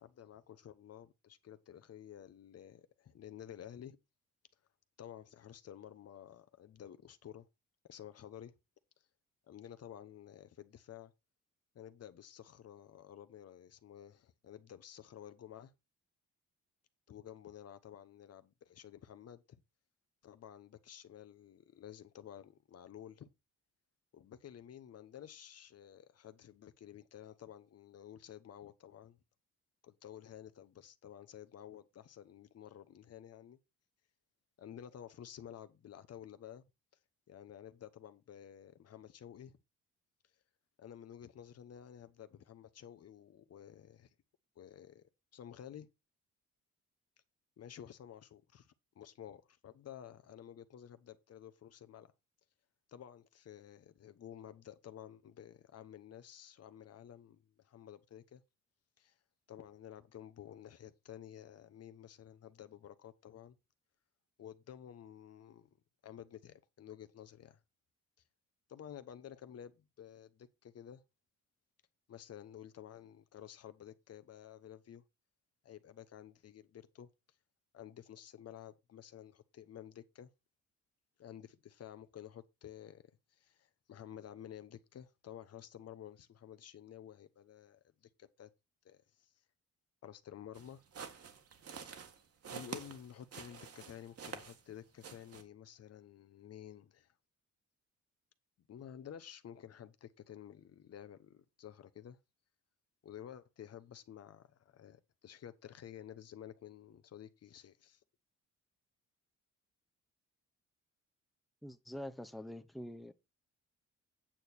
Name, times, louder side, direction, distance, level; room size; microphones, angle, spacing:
voice 1, 0.0-4.0 5.0-7.5 7.8-8.5 9.5-11.1 11.7-15.7 17.1-19.6 20.2-23.3 24.1-29.2 29.8-33.6 34.6-36.6 37.3-39.6 40.8-44.1 44.6-45.0 45.3-45.9 47.6-52.1 52.9-58.4 59.0-59.1 59.5-63.6 64.4-65.7 66.0-67.6 68.7-71.0 72.1-75.0 75.6-77.1 77.7-80.3 81.2-83.0 83.3-88.5 88.8-89.3 90.0-90.8 92.5-97.1 98.7-102.2 103.0-108.0, left 10 dB, 55° left, 1.0 m, -52 dB
sound 1, 90.5-94.7 95.0-95.4, right 6 dB, 50° right, 1.8 m, -48 dB
voice 2, 111.6-113.1, left 1 dB, ahead, 0.8 m, -45 dB
8.9 x 6.5 x 4.3 m
cardioid pair, 90°, 30 cm